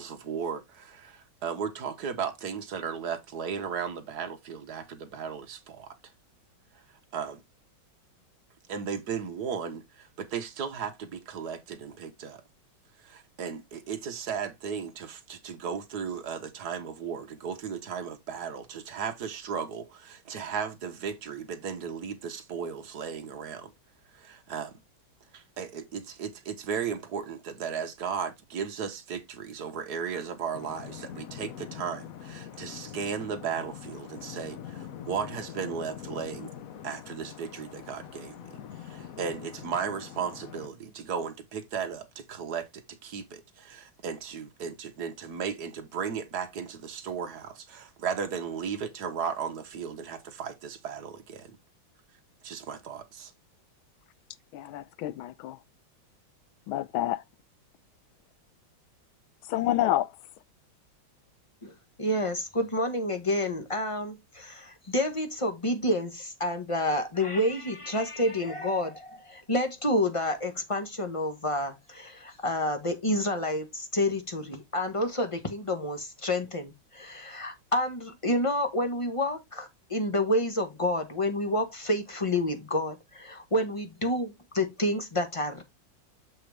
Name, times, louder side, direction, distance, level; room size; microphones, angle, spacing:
voice 1, 0.0-5.9 6.7-6.8 7.1-7.4 8.7-12.4 13.0-23.7 24.1-24.8 25.3-36.5 36.8-38.5 38.8-51.6 52.4-53.3, right 7 dB, 55° right, 1.6 m, -35 dB
sound 1, 30.5-40.7, left 9 dB, 65° left, 0.8 m, -43 dB
voice 2, 54.5-55.6 56.7-57.2 59.4-60.2, left 14 dB, 90° left, 1.4 m, -28 dB
voice 3, 62.0-85.6, left 1 dB, 20° left, 0.9 m, -29 dB
7.0 x 5.2 x 3.3 m
omnidirectional pair, 2.2 m